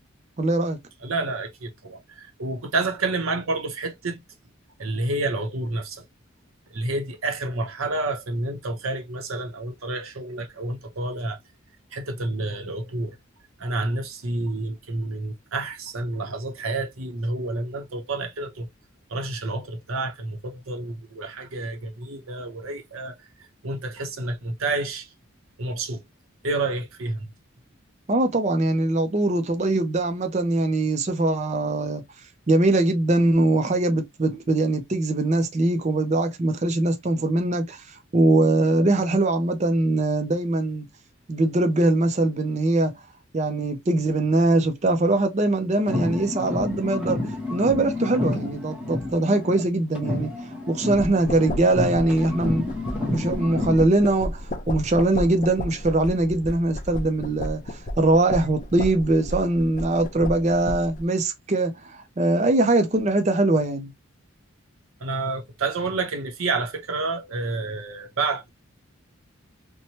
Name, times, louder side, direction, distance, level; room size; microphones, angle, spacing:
voice 1, 0.4-0.8 28.1-32.0 32.5-37.8 38.1-40.9 41.3-42.9 43.3-47.2 47.5-50.3 50.7-52.7 53.1-63.9, right 2 dB, 30° right, 0.5 m, -22 dB
voice 2, 1.0-4.2 4.8-6.0 6.7-11.4 11.9-13.1 13.6-18.7 19.1-23.1 23.6-25.1 25.6-26.0 26.4-27.3 65.0-68.5, right 2 dB, 80° right, 0.8 m, -29 dB
sound 1, 45.8-49.7 49.9-53.9, left 2 dB, 5° right, 0.8 m, -30 dB
sound 2, 51.0-61.0, left 1 dB, 35° left, 0.5 m, -33 dB
2.9 x 2.1 x 2.7 m
head